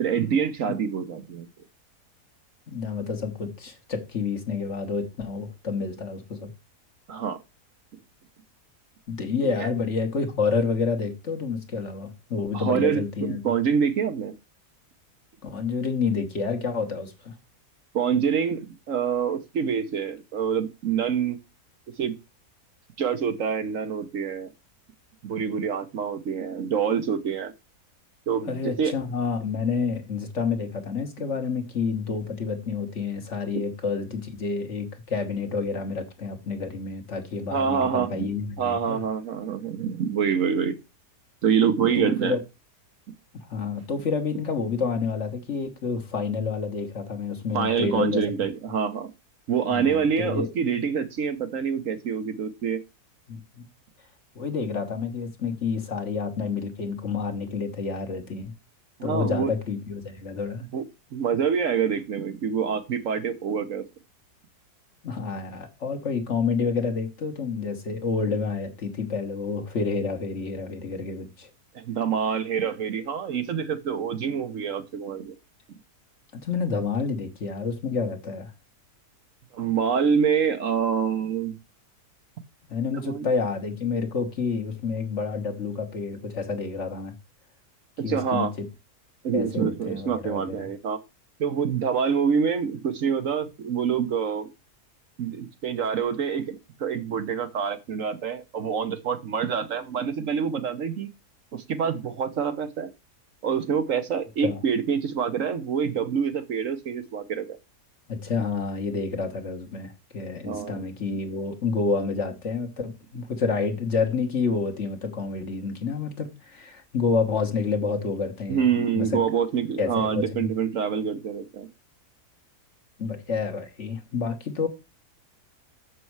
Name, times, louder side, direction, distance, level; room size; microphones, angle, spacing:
voice 1, 0.0-1.5 7.1-7.4 9.2-9.7 12.5-14.3 17.9-21.4 22.0-22.1 23.0-24.5 25.2-27.5 28.3-28.9 37.5-38.2 38.6-40.8 41.4-42.4 47.5-49.1 49.5-52.8 59.0-59.5 60.7-60.8 61.1-63.8 71.7-75.3 79.5-81.5 83.0-83.3 88.0-88.5 89.2-91.0 91.4-94.5 95.2-101.1 101.5-102.9 103.4-107.5 110.5-110.8 118.5-121.7, right 7 dB, 60° right, 1.1 m, -26 dB
voice 2, 2.7-6.5 9.1-13.4 15.4-17.3 28.4-39.0 41.9-42.4 43.5-48.2 49.7-50.5 53.3-53.7 54.3-58.5 59.0-60.6 65.0-71.5 76.4-78.5 82.7-87.1 88.0-88.5 89.3-90.7 104.4-104.6 108.1-118.7 118.9-119.2 119.8-120.5 123.0-124.7, left 5 dB, 50° left, 1.5 m, -29 dB
6.7 x 6.3 x 4.6 m
omnidirectional pair, 1.7 m